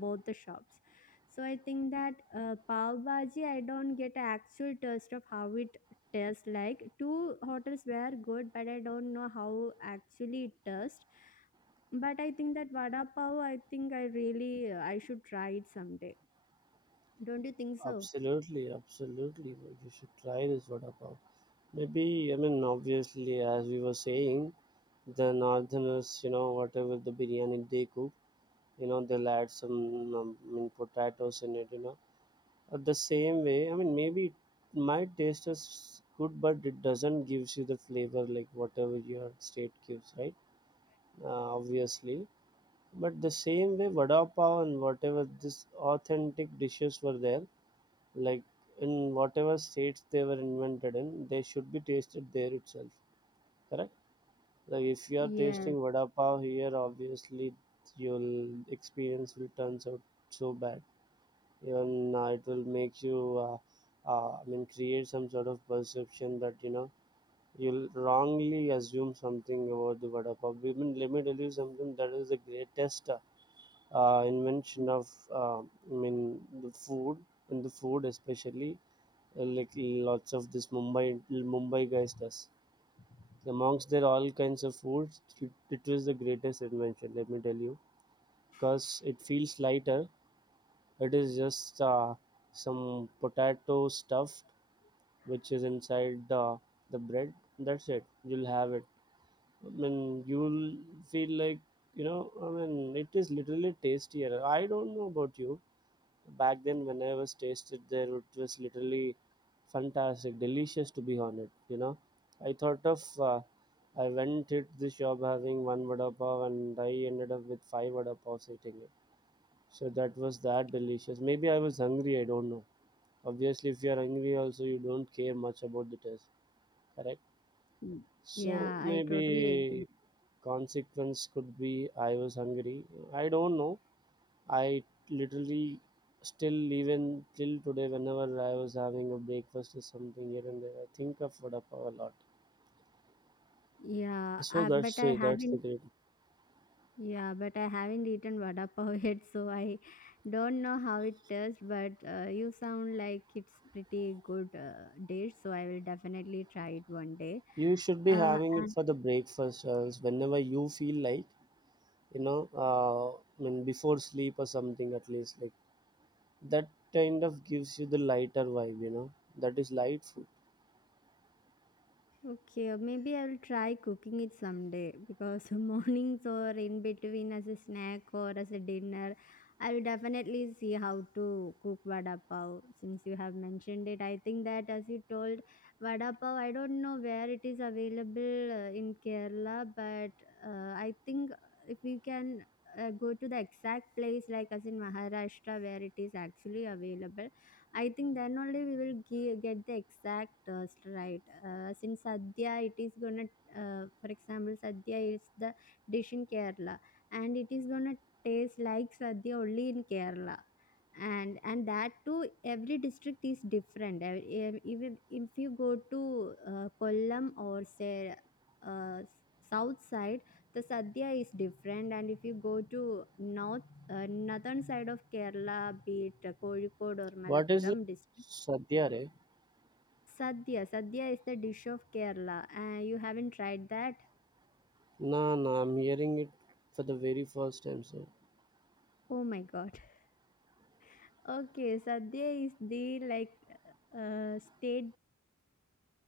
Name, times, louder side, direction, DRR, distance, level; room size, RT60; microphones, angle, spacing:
voice 1, 0.0-5.7 6.1-11.5 11.9-16.1 17.2-18.1 55.2-55.7 74.8-74.9 88.5-88.6 95.2-95.3 127.8-128.1 128.4-129.8 143.8-145.6 147.0-157.7 158.1-158.7 172.2-208.0 208.2-210.4 210.9-218.2 218.6-219.1 219.5-228.0 230.1-234.1 239.1-240.0 240.8-245.0, left 3 dB, 40° left, 0.8 m, -37 dB
voice 2, 17.8-19.8 20.2-21.2 21.7-24.5 25.1-28.1 28.8-31.9 32.7-34.3 34.7-35.9 36.2-40.3 41.2-42.3 42.9-47.5 48.1-48.4 48.8-52.9 53.7-53.9 54.7-57.6 58.0-60.0 60.4-60.8 61.6-63.6 64.0-66.9 67.6-73.2 73.9-77.2 77.5-78.8 79.3-82.4 83.5-85.1 85.4-87.8 88.6-90.1 91.0-92.2 92.5-94.4 95.3-96.6 96.9-97.3 97.6-98.8 99.6-101.6 102.0-105.6 106.3-109.1 109.7-112.0 112.4-113.4 114.0-118.9 119.8-122.6 123.2-126.2 127.0-127.2 128.3-129.9 130.4-133.8 134.5-134.8 135.1-135.8 136.4-142.1 144.4-145.8 157.6-161.3 162.1-165.5 166.4-166.7 166.9-170.3 227.3-227.7 228.3-229.1 235.0-236.3 236.8-238.1, right 2 dB, 20° right, 2.2 m, -33 dB
open air
head